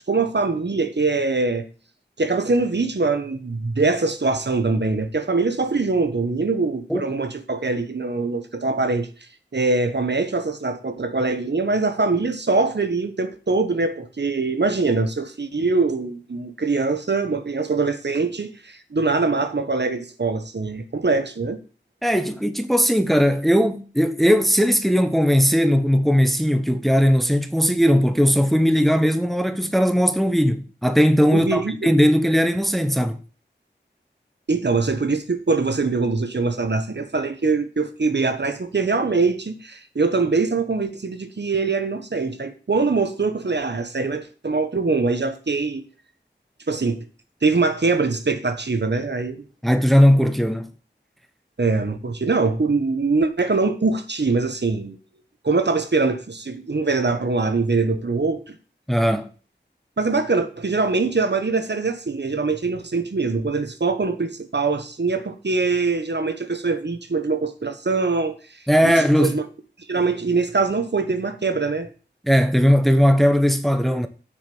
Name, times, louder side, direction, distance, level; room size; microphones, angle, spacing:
voice 1, 0.1-1.6 2.2-9.1 9.5-21.6 31.3-31.9 34.5-45.8 46.7-47.0 47.4-49.4 51.6-55.0 55.4-58.5 60.0-68.3 68.8-69.4 69.9-71.9, right 3 dB, 65° right, 1.3 m, -23 dB
voice 2, 22.0-33.2 49.6-50.7 58.9-59.3 68.7-69.4 72.3-74.1, equal, ahead, 1.0 m, -18 dB
8.2 x 6.5 x 7.8 m
wide cardioid pair, 60°, 19 cm